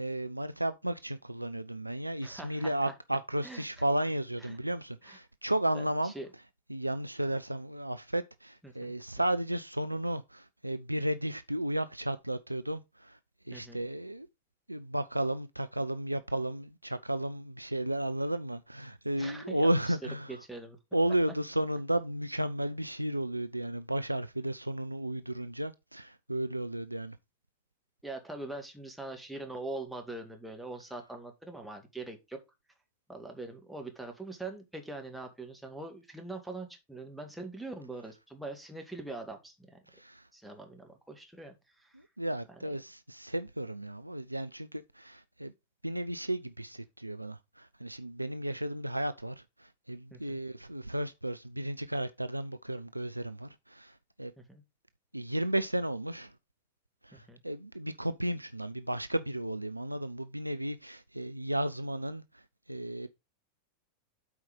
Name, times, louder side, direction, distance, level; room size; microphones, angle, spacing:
voice 1, 0.0-6.1 6.7-13.2 13.4-14.3 14.7-20.4 20.9-27.2 39.9-40.3 41.9-45.5 45.8-54.3 55.1-56.3 57.0-62.4 62.7-63.1, right 1 dB, 85° right, 0.4 m, -33 dB
voice 2, 2.2-2.7 3.4-3.6 4.5-4.6 5.1-5.2 5.7-6.3 8.6-8.9 13.5-13.8 19.1-20.0 20.3-20.8 28.0-32.4 33.1-39.8 40.3-41.9 50.1-50.4 54.4-54.6 57.1-57.4, right 2 dB, 5° right, 2.1 m, -43 dB
8.1 x 4.8 x 5.3 m
figure-of-eight pair, 90°, 0 cm